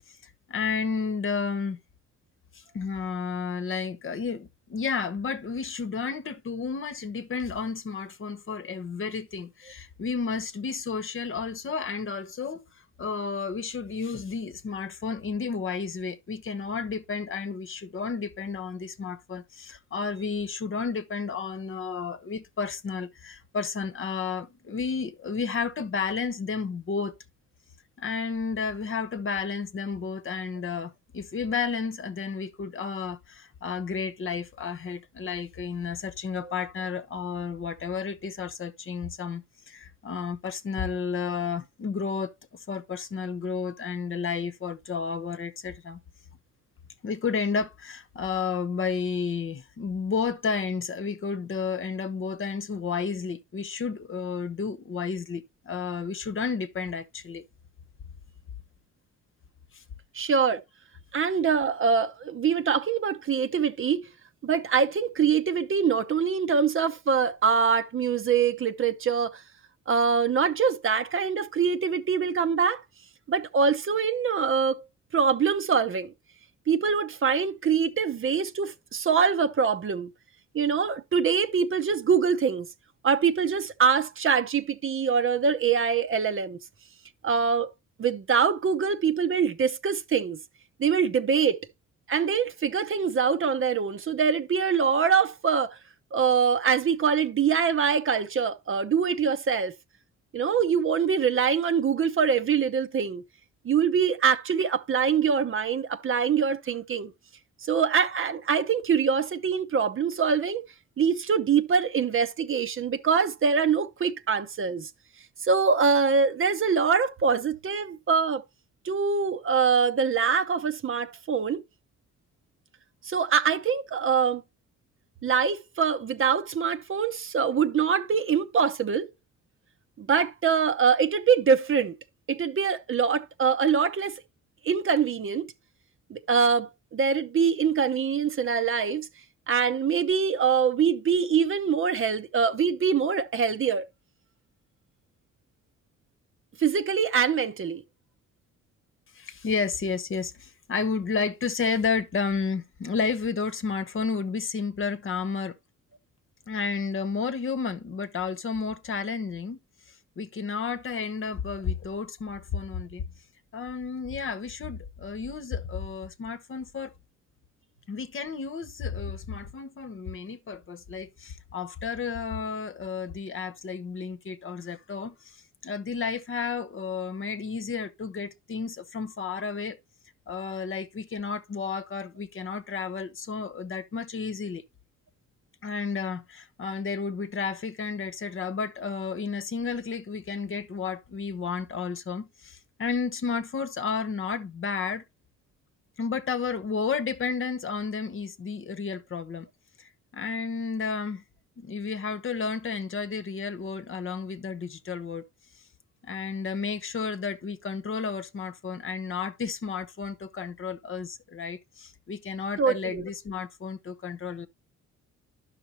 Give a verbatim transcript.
and um, uh, like uh, ye- yeah, but we shouldn't too much depend on smartphone for everything. We must be social also, and also uh, we should use the smartphone in the wise way. We cannot depend, and we shouldn't depend on the smartphone, or we shouldn't depend on uh, with personal person. Uh, we we have to balance them both, and uh, we have to balance them both, and uh, if we balance, uh, then we could uh, uh, great life ahead, like in uh, searching a partner or whatever it is, or searching some uh, personal uh, growth, for personal growth and life or job or etc. We could end up uh, by both the ends. We could uh, end up both ends wisely. We should uh, do wisely. Uh, we shouldn't depend actually. Sure. And uh, uh, we were talking about creativity, but I think creativity, not only in terms of uh, art, music, literature, uh, not just that kind of creativity will come back, but also in uh, problem solving. People would find creative ways to f- solve a problem. You know, today people just Google things, or people just ask ChatGPT or other A I L L Ms. Uh, Without Google, people will discuss things, they will debate, and they'll figure things out on their own. So there would be a lot of uh, uh, as we call it, D I Y culture, uh, do it yourself. You know, you won't be relying on Google for every little thing. You will be actually applying your mind, applying your thinking. So a- and I think curiosity in problem solving leads to deeper investigation, because there are no quick answers. So uh, there's a lot of positive uh, to uh, the lack of a smartphone. So i, I think uh, life uh, without smartphones uh, would not be impossible, but uh, uh, it would be different. It would be a lot uh, a lot less inconvenient. uh, there would be inconvenience in our lives, and maybe uh, we'd be even more healthy, uh, we'd be more healthier physically and mentally. Yes, yes, yes. I would like to say that um, life without smartphone would be simpler, calmer, and uh, more human, but also more challenging. We cannot end up uh, without smartphone only. Um, yeah, we should uh, use uh, smartphone for, we can use uh, smartphone for many purpose, like after uh, uh, the apps like Blinkit or Zepto, uh, the life have uh, made easier to get things from far away, uh, like we cannot walk or we cannot travel so that much easily, and uh, uh, there would be traffic and etc, but uh, in a single click we can get what we want also. And smartphones are not bad, but our over dependence on them is the real problem. And um, we have to learn to enjoy the real world along with the digital world, and uh, make sure that we control our smartphone and not the smartphone to control us, right? We cannot uh, let Totally. the smartphone to control.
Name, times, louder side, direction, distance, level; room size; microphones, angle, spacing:
voice 1, 0.5-1.8 2.7-12.6 13.0-27.1 28.0-46.0 47.0-57.4 59.7-59.8 149.1-155.5 156.5-159.6 160.2-163.0 163.5-166.9 167.9-175.1 175.6-179.8 180.3-184.6 185.6-195.0 196.0-199.5 199.8-201.2 201.6-205.2 206.0-214.5, left 5 dB, 45° left, 1.0 m, -32 dB
voice 2, 60.1-60.6 61.1-64.1 64.4-69.4 69.9-72.8 73.3-74.8 75.1-76.1 76.7-80.1 80.5-82.7 83.0-86.6 87.2-87.7 88.0-90.4 90.8-91.6 92.1-95.8 96.1-99.7 100.3-103.2 103.6-107.1 107.6-110.6 111.0-114.9 115.4-118.4 118.8-121.6 123.0-124.4 125.2-129.1 130.0-132.0 132.3-134.2 134.6-135.5 136.1-139.1 139.5-143.8 146.6-147.8 212.6-213.0, right 6 dB, 45° right, 0.9 m, -24 dB
11.5 x 5.8 x 2.9 m
cardioid pair, 90°, 30 cm